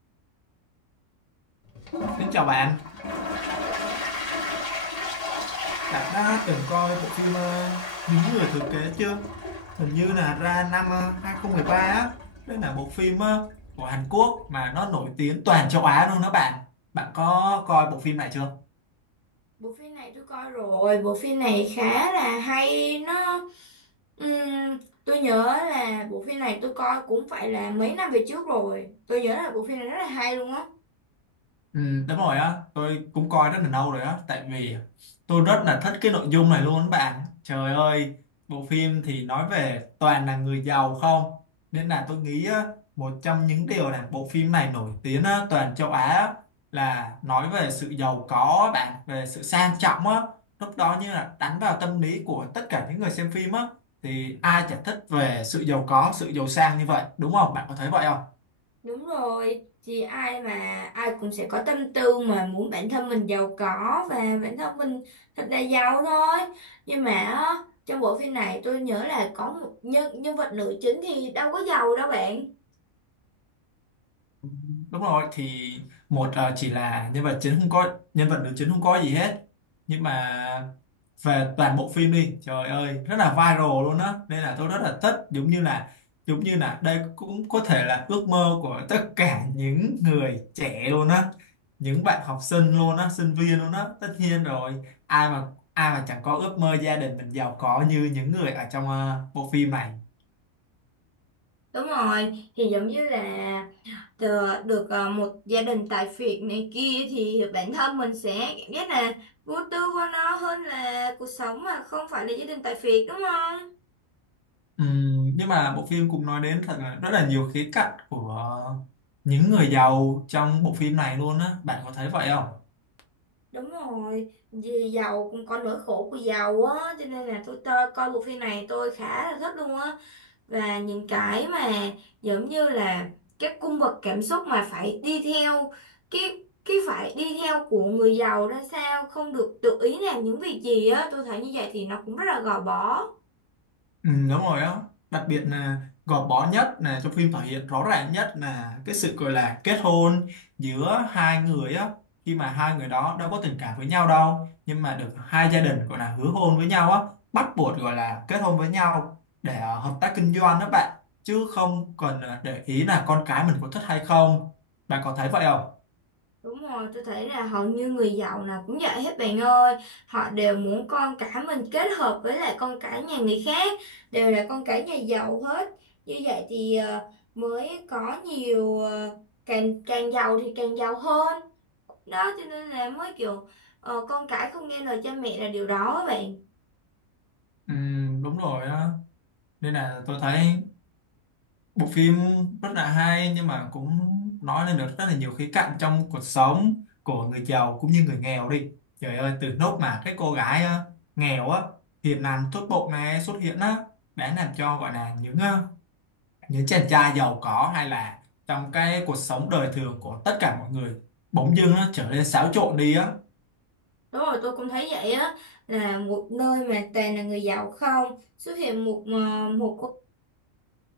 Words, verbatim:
Xin chào bạn, bạn đã từng coi bộ phim ờ, Những người thừa kế chưa? Hình như là ra năm ờ, hai không một ba á. Đây là bộ phim ờ, của Hàn Quốc mà nó nổi tiếng toàn châu Á luôn đó bạn. Bạn có coi bộ phim này chưa? Bộ phim này tôi coi rồi, bộ phim này khá là hay, nó ừm, tôi nhớ là bộ phim này tôi coi cũng phải là mấy năm về trước rồi. Tôi nhớ là bộ phim này rất là hay luôn á. Ừ, đúng rồi á, tôi cũng coi rất là lâu rồi á, tại vì tôi rất là thích cái nội dung này luôn các bạn. Trời ơi, bộ phim thì nói về toàn là người giàu không, nên là tôi nghĩ á, một trong những điều làm bộ phim này nổi tiếng á, toàn châu Á á, là nói về sự giàu có á bạn, về sự sang trọng á. Lúc đó như là đánh vào tâm lý của tất cả những người xem phim á, thì ai chả thích về sự giàu có, sự giàu sang như vậy, đúng không? Bạn có thấy vậy không? Đúng rồi, thì ai mà ai cũng sẽ có tâm tư mà muốn bản thân mình giàu có và bản thân mình thật là giàu thôi. Nhưng mà á, trong bộ phim này tôi nhớ là có một nhân nhân vật nữ chính thì đâu có giàu đâu bạn. Đúng rồi, thì một ờ, chỉ là nhân vật chính không có nhân vật nữ chính không có gì hết, nhưng mà về toàn bộ phim đi, trời ơi rất là viral luôn á, nên là tôi rất là thích. Giống như là giống như là đây cũng có thể là ước mơ của tất cả những người trẻ luôn á, những bạn học sinh luôn á, sinh viên luôn á, tất nhiên rồi. Ai mà ai mà chẳng có ước mơ gia đình mình giàu có như những người ở trong ờ, bộ phim này. Đúng rồi, thì giống như là được, được ờ, một gia đình tài phiệt này kia thì bản thân mình sẽ cảm giác là vô tư vô nó hơn là cuộc sống mà không phải là gia đình tài phiệt, đúng không? Ừm, nhưng mà bộ phim cũng nói đến thật là rất là nhiều khía cạnh của những người giàu trong bộ phim này luôn á, bạn có thấy vậy không? Đúng rồi, vì giàu cũng có nỗi khổ của giàu á, cho nên là tôi, tôi coi bộ phim này tôi khá là thích luôn á. Và những cái mà giống như là các cung bậc cảm xúc mà phải đi theo cái cái phải đi theo của người giàu ra sao, không được tự ý làm những việc gì á, tôi thấy như vậy thì nó cũng rất là gò bó. Ừ, đúng rồi á, đặc biệt là gò bó nhất là trong phim thể hiện rõ ràng nhất là cái sự gọi là kết hôn giữa hai người á, khi mà hai người đó đâu có tình cảm với nhau đâu, nhưng mà được hai gia đình gọi là hứa hôn với nhau á, bắt buộc gọi là kết hôn với nhau để ờ, hợp tác kinh doanh đó bạn, chứ không cần ờ, để ý là con cái mình có thích hay không. Bạn có thấy vậy không? Đúng rồi, tôi thấy là hầu như người giàu nào cũng vậy hết bạn ơi. Họ đều muốn con cái mình kết hợp với lại con cái nhà người khác, đều là con cái nhà giàu hết. Như vậy thì ờ, mới có nhiều ờ, càng càng giàu thì càng giàu hơn. Đó cho nên là mới kiểu ờ, con cái không nghe lời cha mẹ là điều đó á bạn. Ừ, đúng rồi á, nên là tôi thấy bộ phim rất là hay, nhưng mà cũng nói lên được rất là nhiều khía cạnh trong cuộc sống của người giàu cũng như người nghèo đi. Trời ơi, từ lúc mà cái cô gái ờ, nghèo á, hiền lành tốt bụng này xuất hiện á, đã làm cho gọi là những ờ, những chàng trai giàu có hay là trong cái cuộc sống đời thường của tất cả mọi người bỗng dưng nó trở nên xáo trộn đi á. Đúng rồi, tôi cũng thấy vậy á, là một nơi mà toàn là người giàu không xuất hiện một ờ, một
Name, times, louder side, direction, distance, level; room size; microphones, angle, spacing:
Toilet flush, 1.7-14.9, left 3 dB, 35° left, 0.7 m, -33 dB
voice 1, 2.2-2.8 5.9-9.3 9.8-12.2 12.5-13.5 13.8-16.6 16.9-18.6 31.7-34.8 35.3-38.1 38.5-41.4 41.7-46.4 46.7-50.3 50.6-53.7 54.0-58.3 74.5-79.4 79.9-80.7 81.2-85.9 86.3-91.4 91.8-95.5 95.8-100.0 114.8-118.8 119.2-122.6 144.0-144.9 145.1-151.9 152.3-159.1 159.4-161.0 161.3-164.5 164.9-165.7 187.7-189.0 189.6-190.7 191.8-198.7 199.0-201.7 202.0-203.9 204.2-205.7 206.5-208.2 208.5-211.0 211.3-213.2, left 5 dB, 70° left, 1.1 m, -24 dB
voice 2, 3.4-4.0 19.6-23.8 24.2-30.7 58.8-59.6 59.9-72.5 101.7-113.7 123.5-124.3 124.5-143.1 166.4-175.7 176.1-177.1 177.4-179.2 179.5-181.5 182.1-186.4 214.1-219.9, equal, 25° right, 0.4 m, -26 dB
3.3 x 2.4 x 3.1 m
omnidirectional pair, 1.4 m